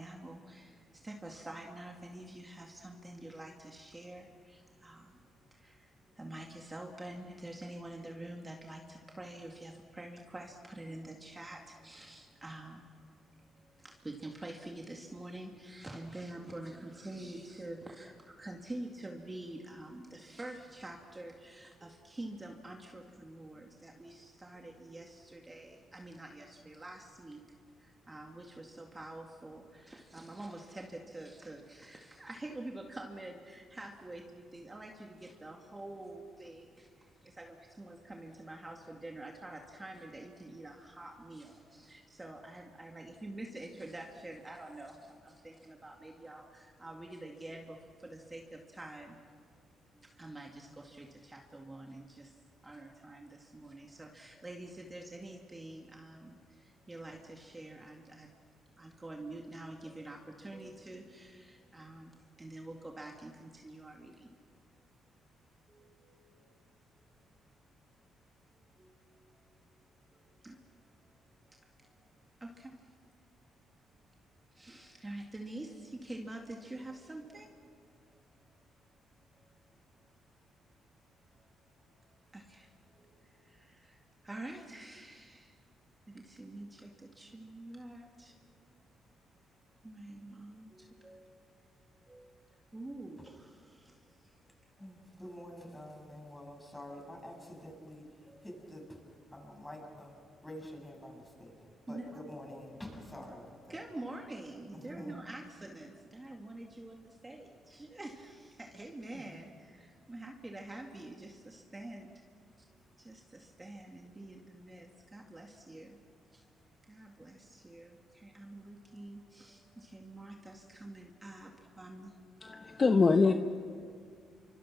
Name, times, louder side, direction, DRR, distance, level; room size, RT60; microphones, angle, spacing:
voice 1, 0.0-12.9 13.5-27.4 27.8-49.2 49.9-58.3 58.7-64.3 65.7-66.7 68.8-73.0 74.5-78.4 79.4-79.6 80.0-80.1 81.1-81.2 81.6-85.6 86.1-88.7 89.1-89.2 89.8-94.4 98.3-98.4 101.9-102.2 103.7-112.1 112.6-116.0 116.3-116.5 116.9-122.2, right 1 dB, 20° right, 1 dB, 2.1 m, -47 dB
voice 2, 94.8-103.8 104.7-105.2 109.1-109.4, left 1 dB, 10° left, 1 dB, 6.9 m, -48 dB
voice 3, 122.4-123.3, left 4 dB, 35° left, 6 dB, 1.0 m, -24 dB
27.5 x 25.5 x 6.1 m, 2.1 s
cardioid pair, 90°, 0 cm